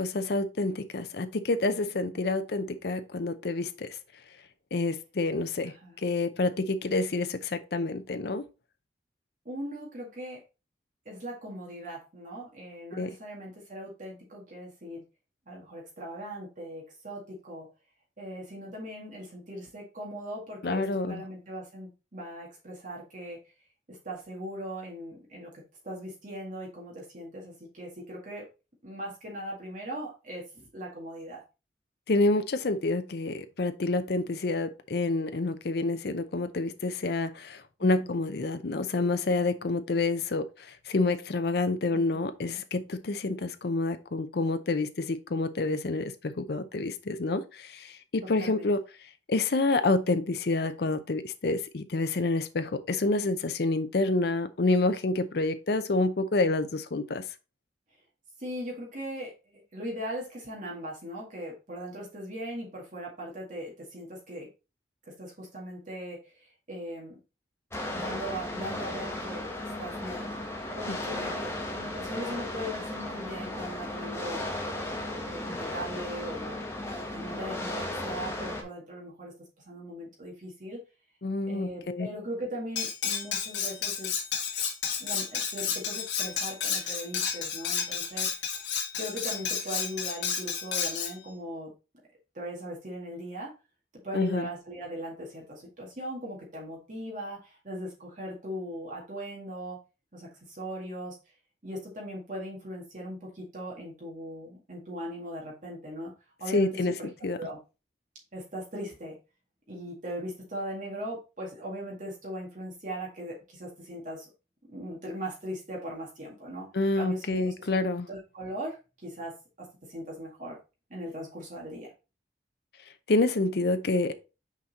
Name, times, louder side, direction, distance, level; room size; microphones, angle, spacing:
voice 1, 0.0-3.9 4.7-5.7 6.0-8.4 13.0-13.1 20.6-21.2 32.1-40.4 40.9-48.8 49.3-57.2 70.9-71.0 81.2-82.1 94.1-94.5 106.5-106.9 107.2-107.4 116.7-118.1 123.1-124.1, left 2 dB, 60° left, 0.6 m, -28 dB
voice 2, 5.6-6.0 9.5-10.4 11.1-15.0 15.5-17.7 18.2-23.4 23.9-25.5 25.8-28.5 28.8-31.4 37.8-38.2 41.9-42.2 48.2-48.7 58.4-64.5 65.2-67.2 67.8-70.3 70.8-74.5 75.1-76.6 77.1-79.3 79.7-80.8 81.5-84.1 85.0-88.6 89.0-91.7 92.3-93.5 94.0-99.8 100.1-101.2 101.6-106.1 106.4-106.7 107.0-107.6 108.3-109.2 109.7-114.3 114.7-116.7 116.9-117.8 118.1-118.8 119.0-119.3 119.9-120.6 120.9-121.9, equal, 45° right, 2.0 m, -39 dB
sound 1, 67.7-78.6, left 1 dB, 15° left, 1.1 m, -35 dB
Cutlery silverware, 82.8-91.1, left 7 dB, 75° left, 1.7 m, -31 dB
6.0 x 4.4 x 4.1 m
head